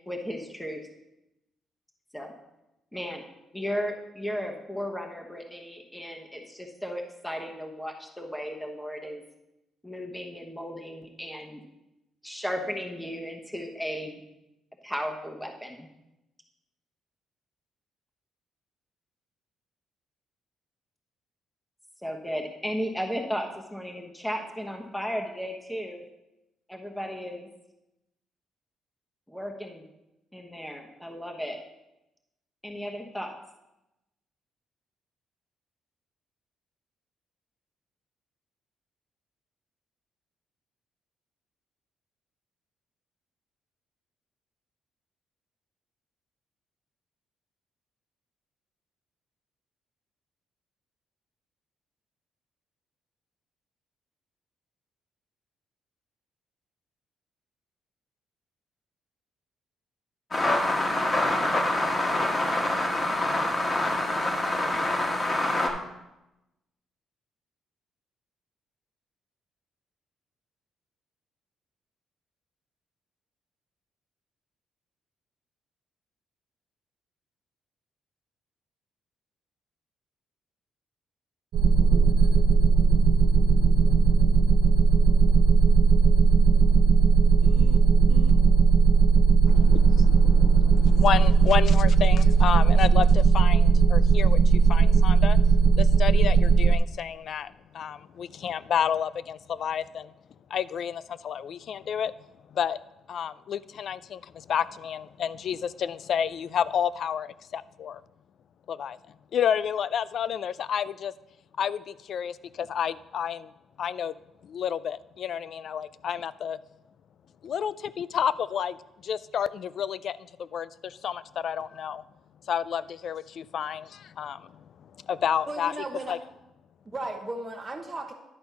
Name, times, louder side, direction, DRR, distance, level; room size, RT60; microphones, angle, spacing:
voice 1, 0.1-0.8 2.1-2.3 2.9-3.3 3.5-9.2 9.8-11.6 12.2-14.2 14.8-15.9 22.0-26.0 26.7-27.5 29.3-29.8 30.3-31.6 32.6-33.3, equal, 5° left, 2 dB, 1.1 m, -35 dB
sound 1, 60.3-65.7, left 1 dB, 30° left, 1.4 m, -26 dB
sound 2, 81.5-96.8, right 5 dB, 75° right, 0.5 m, -18 dB
voice 2, 89.5-95.4 95.8-100.1 100.5-102.1 102.5-102.8 103.1-108.0 108.7-109.0 109.3-111.1 111.6-113.5 113.8-114.1 114.4-116.6 117.4-118.8 119.0-122.0 122.5-125.8 126.1-126.2, left 8 dB, 65° left, 18 dB, 0.3 m, -30 dB
voice 3, 125.5-126.2 126.8-128.1, right 2 dB, 25° right, 1 dB, 0.9 m, -35 dB
11.0 x 4.3 x 5.7 m, 0.93 s
cardioid pair, 90°, 0 cm